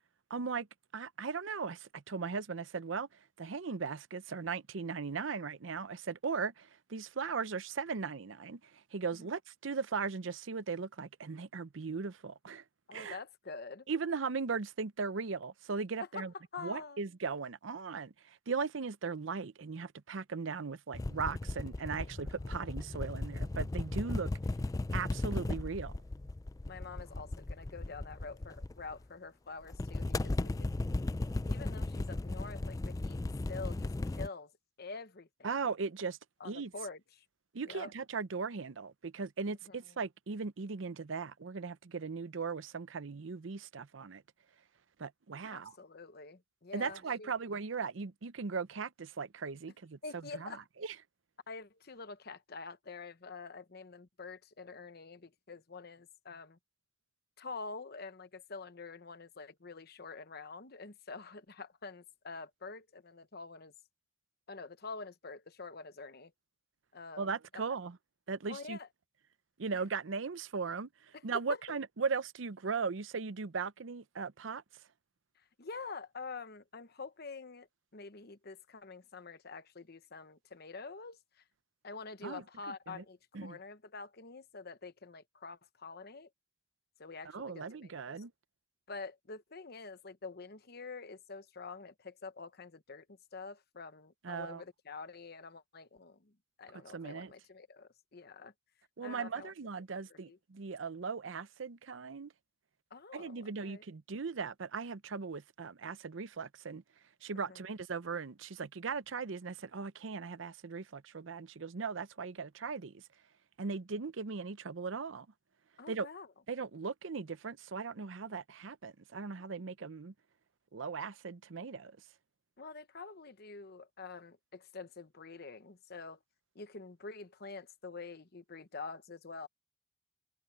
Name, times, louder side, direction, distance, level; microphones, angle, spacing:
voice 1, 0.3-0.7 0.9-3.1 3.4-12.6 12.9-13.2 13.9-16.3 16.6-24.3 24.9-25.9 35.4-36.2 36.4-36.7 37.5-44.2 45.0-45.8 46.7-51.0 67.2-68.0 68.3-68.8 69.6-74.6 82.2-83.0 83.3-83.6 87.3-88.3 94.2-94.6 96.9-97.3 99.0-102.3 103.1-106.8 107.2-113.0 113.6-115.3 115.9-116.1 116.5-120.1 120.7-121.9, right 5 dB, 75° right, 0.7 m, -38 dB
voice 2, 12.9-13.9 16.1-16.2 16.5-17.0 22.0-22.2 22.4-22.5 26.7-30.7 31.5-33.2 33.5-34.5 34.8-35.7 36.4-37.2 37.7-37.9 39.7-39.8 45.5-47.3 50.0-50.6 51.5-56.6 57.4-63.7 64.5-66.3 66.9-67.6 68.5-68.9 69.7-69.8 71.1-71.2 71.5-71.8 75.4-77.7 77.9-81.4 81.8-86.3 87.0-88.2 88.9-96.3 96.6-98.5 99.0-99.5 100.1-100.4 102.9-103.8 107.3-107.6 115.8-116.3 122.6-126.2 126.5-129.5, left 4 dB, 50° left, 1.0 m, -47 dB
sound 1, 20.9-29.0 29.7-34.3, left 2 dB, 20° left, 0.3 m, -36 dB
head